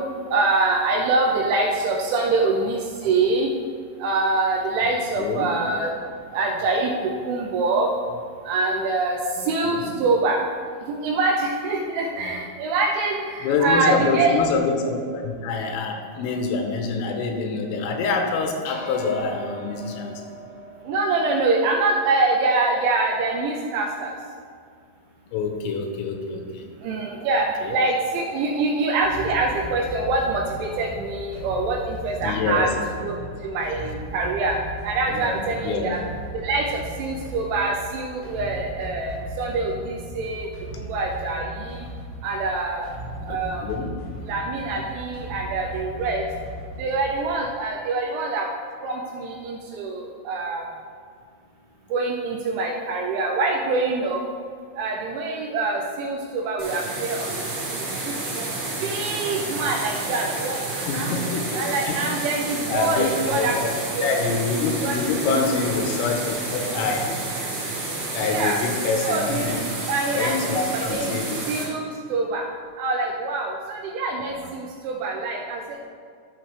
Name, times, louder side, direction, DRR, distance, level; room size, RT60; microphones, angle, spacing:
voice 1, 0.3-3.5 4.0-5.9 6.3-7.9 8.5-9.2 9.5-10.4 10.9-14.3 20.9-24.1 26.8-32.7 33.0-33.2 33.4-34.6 34.8-36.0 36.4-40.5 40.9-41.9 42.2-42.9 43.2-43.6 44.3-46.3 46.8-48.5 48.8-50.6 51.9-54.2 54.8-57.3 58.4-58.5 58.8-61.1 61.5-63.6 63.9-64.1 64.8-65.0 68.2-68.6 69.0-69.5 69.9-71.2 71.5-72.5 72.8-75.6, right 3 dB, 80° right, 0 dB, 2.8 m, -25 dB
voice 2, 5.2-5.5 9.6-9.9 12.1-12.3 13.4-20.2 25.3-26.7 27.6-27.7 32.2-32.7 33.0-33.4 35.1-35.9 43.2-43.9 60.9-62.1 62.7-63.8 64.0-67.1 68.1-69.7 70.1-71.4 74.4-74.5, left 4 dB, 85° left, 3 dB, 3.4 m, -26 dB
sound 1, 18.7-23.3, right 1 dB, 70° left, 2.1 m, -41 dB
sound 2, 29.0-47.4, right 1 dB, 50° left, 3.9 m, -37 dB
sound 3, 56.6-71.6, right 2 dB, 55° right, 4.0 m, -30 dB
12.0 x 6.5 x 3.3 m, 2.2 s
omnidirectional pair, 5.9 m